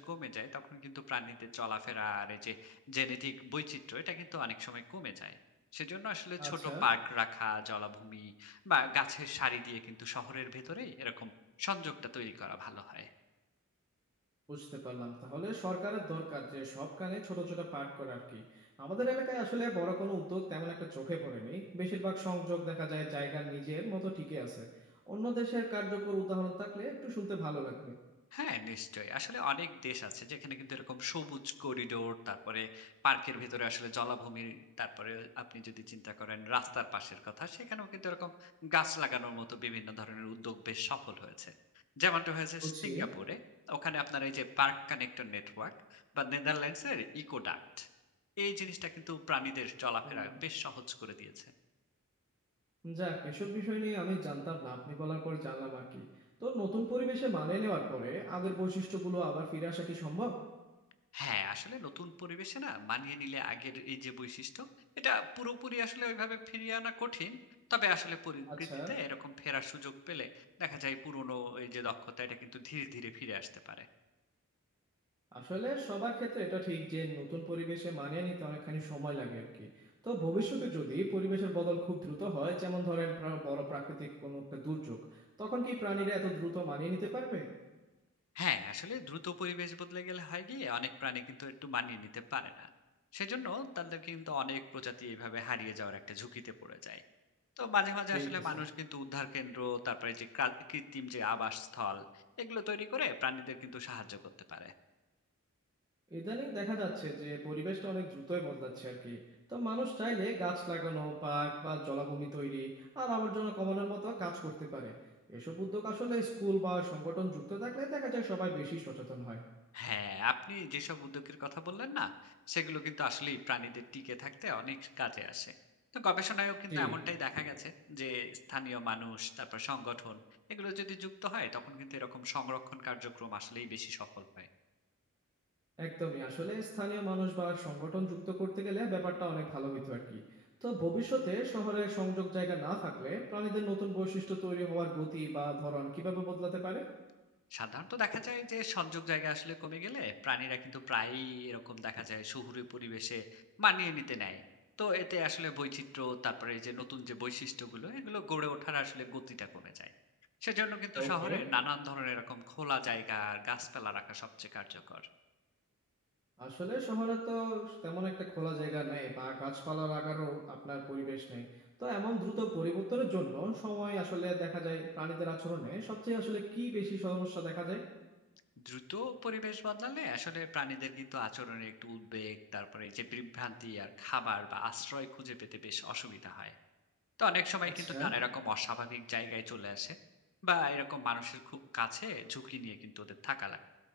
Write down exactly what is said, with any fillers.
কমে যায় তখন কিন্তু প্রাণীদের চলাফেরা আর এই যে জেনেটিক বৈচিত্র্য এটা কিন্তু অনেক সময় কমে যায়। সেজন্য আসলে ছোট আচ্ছা। পার্ক রাখা, জলাভূমি বা গাছের সারি দিয়ে কিন্তু শহরের ভেতরে এরকম সংযোগটা তৈরি করা ভালো হয়। বুঝতে পারলাম। তাহলে সরকারের দরকার যে সবখানে ছোট, ছোট পার্ক করা আরকি। আমাদের এলাকায় আসলে বড় কোনো উদ্যোগ তেমন একটা চোখে পড়েনি। বেশিরভাগ সংযোগ দেখা যায় জায়গার নিজের মতো টিকে আছে। অন্য দেশের কার্যকর উদাহরণ থাকলে একটু শুনতে ভালো লাগবে। হ্যাঁ, নিশ্চয়ই। আসলে অনেক দেশ আছে যেখানে কিন্তু এরকম সবুজ করিডোর, তারপরে পার্কের ভেতরে আসলে জলাভূমি, তারপরে আপনি যদি চিন্তা করেন রাস্তার পাশের কথা, সেখানেও কিন্তু এরকম গাছ লাগানোর মতো বিভিন্ন ধরনের উদ্যোগ বেশ সফল হয়েছে। যেমনটা হয়েছে বুঝছি। সিঙ্গাপুরে। ওখানে আপনার এই যে পার্ক কানেক্টর নেটওয়ার্ক বা নেদারল্যান্ডসের ইকোডাক্ট। এই জিনিসটা কিন্তু প্রাণীদের চলাফেরা হুম। বেশ সহজ করে দিয়েছে। যাক, এসব বিষয় নিয়ে আমি জানতাম না। আপনি বলার পর জানলাম আরকি। তো নতুন পরিবেশে মানিয়ে নেওয়ার পরে আগের বৈশিষ্ট্যগুলো আবার ফিরে আসা কি সম্ভব? হ্যাঁ, আসলে নতুন পরিবেশে না মানিয়ে নিলে আগের এই যে বৈশিষ্ট্য, এটা পুরোপুরি আসলে ওইভাবে ফিরিয়ে আনা কঠিন। তবে আসলে আচ্ছা। পরিস্থিতিতে এরকম ফেরার সুযোগ পেলে দেখা যায় পুরনো এই যে দক্ষতা এটা কিন্তু ধীরে, ধীরে ফিরে আসতে পারে। আসলে সবার ক্ষেত্রে এটা ঠিক যে নতুন পরিবেশে মানিয়ে নিতে অনেকখানি সময় লাগে আরকি। তো ভবিষ্যতে যদি পরিবেশের বদল খুব দ্রুত হয়, যেমন ধরেন প্রা বড় প্রাকৃতিক কোনো একটা দুর্যোগ, তখন কি প্রাণীরা এত দ্রুত মানিয়ে নিতে পারবে? হ্যাঁ, আসলে দ্রুত পরিবেশ বদলে গেলে হয় কি অনেক প্রাণী কিন্তু একটু মানিয়ে নিতে পারে না। সেজন্য তাদের কিন্তু অনেক প্রজাতি এভাবে হারিয়ে যাওয়ার একটা ঝুঁকিতে পড়ে যায়। তো মাঝে, মাঝে ঠিক আসলে আছে। মানুষ কিন্তু উদ্ধার কেন্দ্র, তারপরে যে ক্রা কৃত্রিম যে আবাসস্থল এগুলো তৈরি করে প্রাণীদের কিন্তু সাহায্য করতে পারে। ইদানিং দেখা যাচ্ছে যে পরিবেশটা অনেক দ্রুতই বদলাচ্ছে আরকি। তো মানুষ চাইলে গাছ লাগানো, পার্ক বা জলাভূমি তৈরি আর আবর্জনা কমানোর মতো কাজ করতে পারে। এসব উদ্যোগ আসলে স্কুল বা সংগঠন যুক্ত থাকলে দেখা যায় সবাই বেশি সচেতন হয়। হ্যাঁ, আপনি যেসব উদ্যোগের কথা বললেন না, সেগুলো কিন্তু আসলেই প্রাণীদের টিকে থাকতে অনেক কাজে আসে। তো গবেষণায়ও কিন্তু জি। এমনটাই দেখা গেছে যে স্থানীয় মানুষ, তারপর সংগঠন এগুলো যদি যুক্ত হয় তখন কিন্তু এরকম সংরক্ষণ কার্যক্রম আসলেই বেশি সফল হয়। একদমই। আসলে স্থানীয় মানুষ বা সংগঠন যুক্ত করতে গেলে ব্যাপারটা অনেক ভালো হইতো আরকি। তো ভবিষ্যতে শহরে সংযোগ জায়গা না থাকলে প্রাণীদের নতুন বৈশিষ্ট্য তৈরি হওয়ার গতি বা ধরন কিভাবে বদলাতে পারে? সাধারণত দেখা যায় যে সংযোগ জায়গা আসলে কমে গেলে প্রাণীরা কিন্তু প্রায়ই এরকম দেখা যায় শহুরে পরিবেশে মানিয়ে নিতে নেয়। তো এতে আসলে বৈচিত্র্য, তারপরে এই যে নতুন যে বৈশিষ্ট্যগুলো এগুলো গড়ে ওঠার আসলে গতিটা কমে যায়। সেজন্য কিন্তু ওকে। শহরে নানান ধরনের এরকম খোলা জায়গা আর গাছপালা রাখা সবচেয়ে কার্যকর। আসলে শহরে তো তেমন একটা খোলা জায়গা নেই বা গাছপালা লাগারও আপনার পরিবেশ নেই। তো এমন দ্রুত পরিবর্তনের জন্য সময় আসলে দেখা যায় প্রাণীদের আচরণে সবচেয়ে আসলে কি বেশি সমস্যা দেখা যায়? দ্রুত পরিবেশ বদলালে আসলে প্রাণীদের কিন্তু আচরণে একটু উদ্বেগ, তারপরে এই যে বিভ্রান্তি আর খাবার বা আশ্রয় খুঁজে পেতে বেশ অসুবিধা হয়। তো অনেক সময় কিন্তু আচ্ছা। তারা এরকম অস্বাভাবিক জায়গায় চলে আসে বা এরকম মানুষের খুব কাছে ঝুঁকি নিয়ে কিন্তু ওদের থাকা লাগে।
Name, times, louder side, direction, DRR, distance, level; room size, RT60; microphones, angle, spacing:
voice 1, 0.0-5.4 5.7-11.3 11.6-13.1 28.3-41.5 42.0-43.4 43.7-47.9 48.4-51.5 61.1-64.7 65.0-67.4 67.7-73.9 88.4-92.7 93.1-97.0 97.6-104.2 104.5-104.7 119.7-125.5 125.9-130.2 130.5-134.5 147.5-154.4 154.8-159.9 160.4-165.0 178.7-186.5 187.2-190.0 190.4-193.6, left 6 dB, 80° left, 12 dB, 0.7 m, -38 dB
voice 2, 6.4-6.8 14.5-24.7 25.1-28.0 42.6-43.1 50.0-50.4 52.8-56.1 56.4-60.3 68.5-68.9 75.3-87.5 98.1-98.3 106.1-109.2 109.5-114.9 115.3-119.4 126.7-126.9 135.8-146.9 160.9-161.4 166.4-177.8 187.8-188.1, right 1 dB, 20° right, -3 dB, 1.1 m, -37 dB
16.5 x 12.0 x 3.6 m, 1.1 s
head